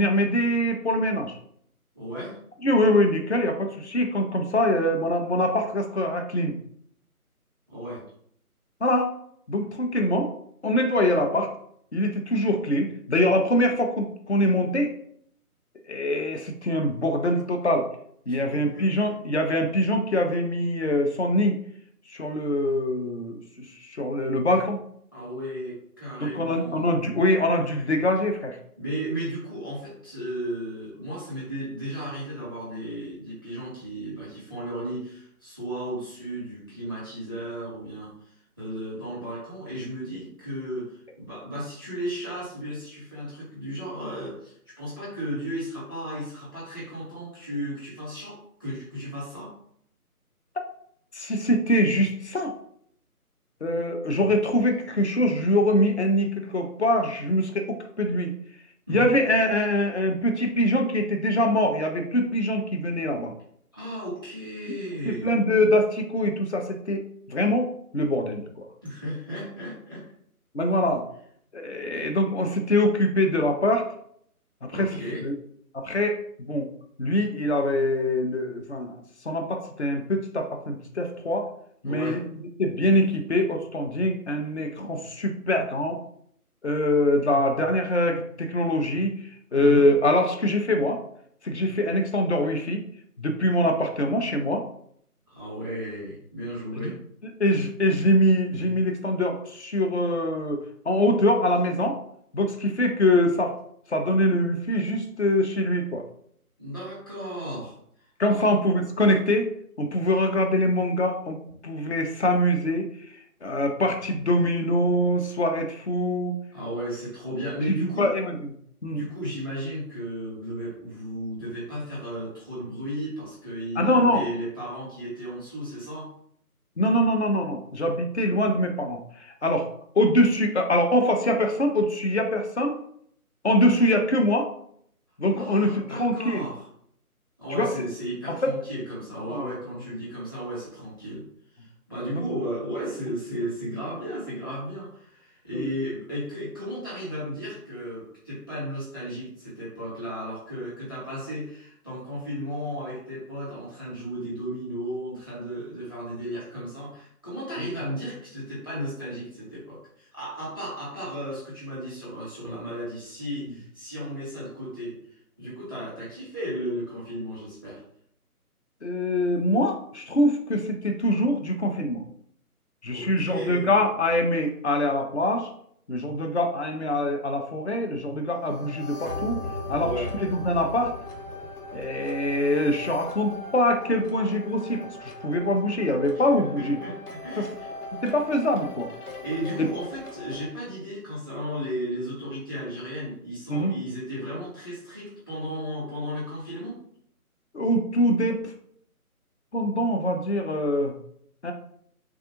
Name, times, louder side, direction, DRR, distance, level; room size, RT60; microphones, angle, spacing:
voice 1, 0.0-1.3 2.6-6.6 8.8-9.1 9.5-10.3 10.6-11.5 11.9-14.9 15.9-17.9 18.3-21.6 22.1-24.8 26.2-28.6 51.1-52.5 53.6-58.3 58.9-63.3 65.1-68.7 70.5-71.0 71.5-73.9 74.6-75.4 75.7-76.7 77.0-81.5 81.8-82.2 82.6-86.0 86.6-89.2 89.5-91.0 91.4-92.8 93.2-94.6 96.8-96.9 97.4-102.0 102.3-103.5 103.9-106.0 108.2-109.5 109.8-111.4 111.6-112.9 113.4-116.3 117.7-118.5 118.8-119.1 123.8-124.2 126.8-129.7 129.9-132.8 133.4-134.5 135.2-136.5 137.5-137.7 138.4-138.5 139.3-139.5 142.1-142.2 145.5-145.7 157.6-157.7 162.5-162.6 168.8-172.0 172.8-175.5 175.9-179.4 179.7-179.9 180.2-180.9 181.7-186.8 187.4-187.5 188.0-188.9 189.6-189.7 193.5-193.7 197.5-198.4 199.5-200.9 201.4-201.5, left 1 dB, 50° left, 4 dB, 0.5 m, -24 dB
voice 2, 1.9-2.4 7.7-8.0 18.3-19.1 25.1-26.9 28.8-49.6 58.9-59.2 63.7-65.3 68.8-70.0 74.7-75.3 81.8-82.2 89.5-89.9 95.3-97.0 106.6-107.7 108.3-108.5 116.5-118.1 118.9-126.1 135.4-136.7 137.4-141.2 141.5-165.0 165.4-167.8 172.9-173.8 179.8-180.1 186.3-187.0 187.2-187.7 189.2-196.8, equal, 15° left, -10 dB, 0.9 m, -34 dB
sound 1, 178.3-190.5, left 2 dB, 80° left, 1.0 m, -38 dB
3.4 x 2.3 x 2.8 m, 0.66 s
figure-of-eight pair, 165°, 45 cm